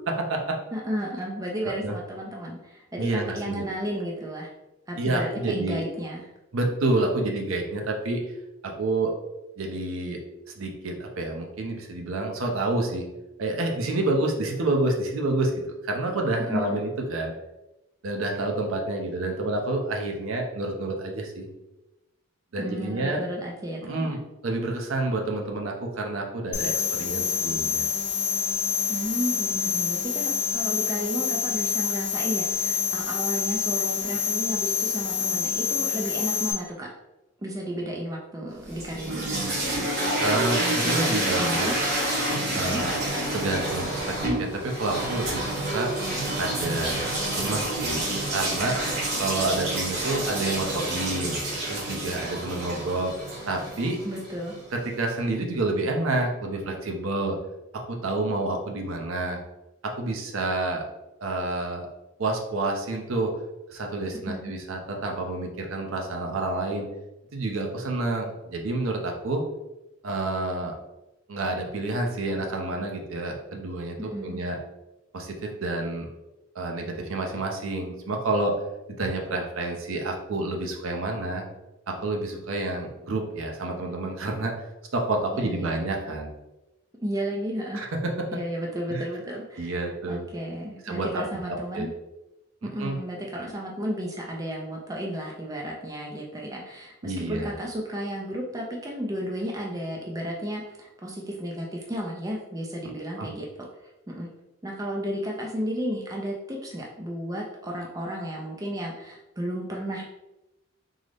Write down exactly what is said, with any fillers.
Heeh heeh, berarti bareng Heeh. sama teman-teman. Berarti Iya, Kakak yang sendiri. ngenalin gitu lah, atau Iya, aku ibaratnya kayak jadi guide-nya? betul, aku jadi guide-nya, tapi aku jadi sedikit, apa ya, mungkin bisa dibilang so tahu sih. Kayak, "Eh, di sini bagus, di situ bagus, di situ bagus," gitu. Karena aku udah Mhm. ngalamin itu kan, dan udah tahu tempatnya gitu, dan temen aku akhirnya nurut-nurut aja sih. Dan Mmm, jadinya nurut-nurut aja ya temennya? mhm, lebih berkesan buat temen-temen aku karena aku udah ada experience sebelumnya. Mmm, mhm mhm. Berarti kan kalau di Karimun Kakak bisa ngerasain ya, eee, awalnya solo travelling habis itu sama temennya, itu lebih enak mana tuh, Kak? Bisa dibedain waktu di Karimun? Eee, sebenarnya beda sih, eee, tergantung perspektif ya, tapi kalau aku lebih suka ada temen sih. Karena kalau ada temen itu ada yang ngontonin, terus juga ada temen ngobrol. Tapi Betul. ketika sendiri juga lebih enak, lebih fleksibel, aku tahu mau aku di mana, aku bisa, eee, puas-puasin tuh ke satu Mhm destinasi mhm. wisata tanpa memikirkan perasaan orang lain, itu juga aku seneng. Jadi menurut aku, eee, nggak ada pilihan sih enakan mana gitu ya, keduanya tuh Mhm. punya positif dan, eee, negatifnya masing-masing. Cuma kalau ditanya preferensi aku lebih suka yang mana, aku lebih suka yang grup ya sama temen-temen karena stok foto aku jadi Iya. banyak kan. Iya lagi, heeh. Iya iya, betul betul betul. Iya tuh, Oke, bisa berarti buat kalau sama temen update-update. mhm, Mhm. berarti kalau sama temen bisa ada yang motoin lah ibaratnya gitu ya. Meskipun Iya. Kakak suka yang grup, tapi kan dua-duanya ada ibaratnya positif negatifnya lah ya, bisa dibilang kayak Mhm. gitu. Mhm. Nah kalau dari Kakak sendiri nih, ada tips nggak buat orang-orang yang mungkin yang belum pernah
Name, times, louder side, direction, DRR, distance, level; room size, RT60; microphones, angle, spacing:
voice 1, 0.1-0.6 1.6-2.0 3.0-3.6 5.0-5.8 6.5-8.2 8.6-9.1 9.6-10.2 10.6-13.0 13.4-15.5 15.8-17.3 18.0-21.5 22.5-23.2 23.8-27.9 39.4-39.6 40.2-41.7 42.5-43.0 43.3-45.9 46.4-47.0 47.4-48.0 48.3-48.8 49.2-53.1 53.5-54.0 54.7-57.4 57.9-59.4 59.8-60.8 61.2-61.9 62.2-63.3 63.7-66.9 67.3-69.4 70.0-70.8 71.3-74.6 75.1-76.1 76.5-78.5 78.9-81.5 81.9-84.5 84.9-86.3 87.7-88.1 88.9-89.0 89.6-90.3 90.8-91.1 91.7-91.9 92.6-93.0 97.0-97.5 103.2-103.3, right 2 dB, 70° right, 2 dB, 0.6 m, -29 dB
voice 2, 0.7-4.5 4.9-6.3 16.5-16.8 22.6-24.2 28.9-36.9 37.4-39.4 40.6-41.8 42.6-42.8 54.0-54.6 64.3-64.5 74.0-74.4 85.3-85.8 87.0-87.8 88.3-91.9 92.6-103.5 104.1-104.3 104.6-110.0, equal, 15° right, -1 dB, 0.4 m, -33 dB
sound 1, 26.5-36.5, left 6 dB, 55° left, 0.5 m, -27 dB
sound 2, 38.6-54.6, right 1 dB, 50° right, 1.0 m, -28 dB
3.7 x 2.0 x 3.2 m, 0.98 s
head